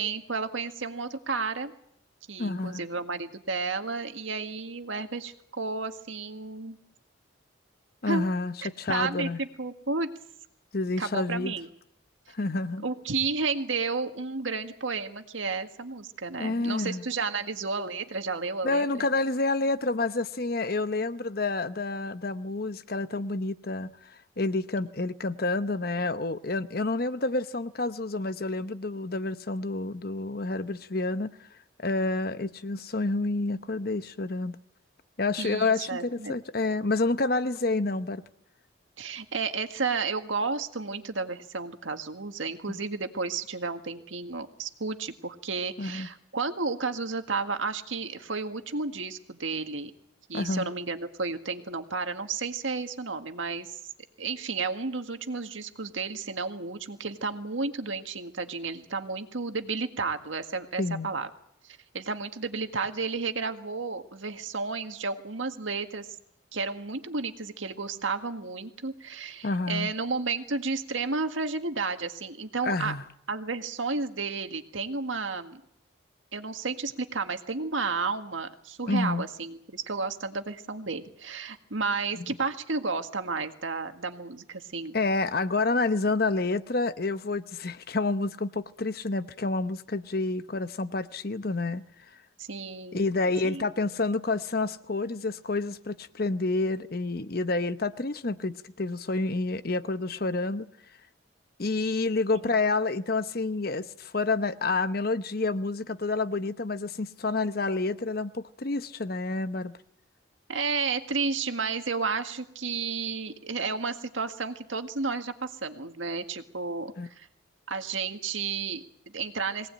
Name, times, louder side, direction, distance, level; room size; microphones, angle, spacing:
voice 1, 0.0-1.7 2.3-6.8 8.0-8.2 8.9-10.1 11.0-11.7 12.8-18.8 35.4-36.3 39.0-49.9 50.3-53.8 54.2-61.3 61.6-66.1 66.5-72.9 73.3-75.6 76.3-85.0 92.4-93.1 93.4-93.6 102.3-102.6 110.5-117.3 117.7-119.7, right 4 dB, 80° right, 1.8 m, -32 dB
voice 2, 2.4-2.8 8.0-9.4 10.7-11.5 12.3-12.8 16.4-17.1 18.6-31.3 31.8-34.6 35.2-38.2 42.7-42.8 45.8-46.1 50.3-50.7 60.8-61.1 69.4-69.9 72.6-73.0 78.9-79.2 82.2-82.4 84.9-91.8 92.9-100.7 101.6-109.8 117.0-117.1, left 3 dB, 50° left, 0.9 m, -29 dB
22.5 x 18.0 x 9.0 m
head